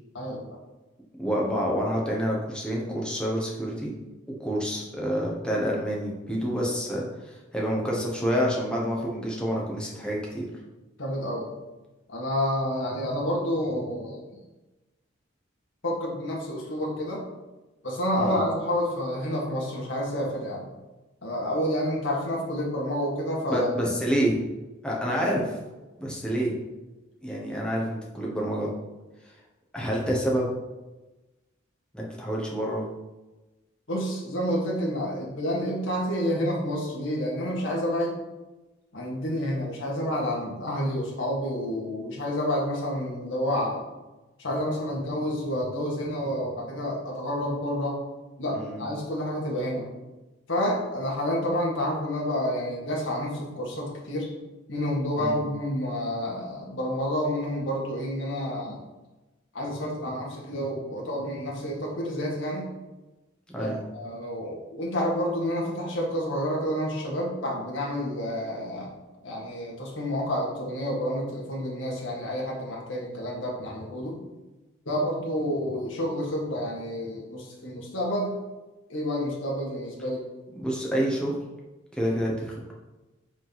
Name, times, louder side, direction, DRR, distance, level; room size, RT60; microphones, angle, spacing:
voice 1, 1.2-3.9 4.4-10.5 18.2-18.4 23.5-24.4 24.8-25.6 26.0-26.6 27.2-28.7 29.7-30.5 31.9-32.9 48.5-48.8 55.2-55.4 63.5-63.8 80.5-81.4 81.9-82.6, equal, 5° left, -3 dB, 1.2 m, -28 dB
voice 2, 11.0-11.5 12.1-14.2 15.8-17.2 17.8-20.7 21.2-23.7 33.9-38.2 38.9-43.8 44.4-48.0 48.4-49.9 50.5-54.3 54.7-58.8 59.5-62.6 63.5-68.9 69.2-74.2 74.9-78.3 78.9-80.2, equal, 65° left, -3 dB, 1.8 m, -29 dB
5.1 x 3.8 x 5.8 m, 1.1 s
head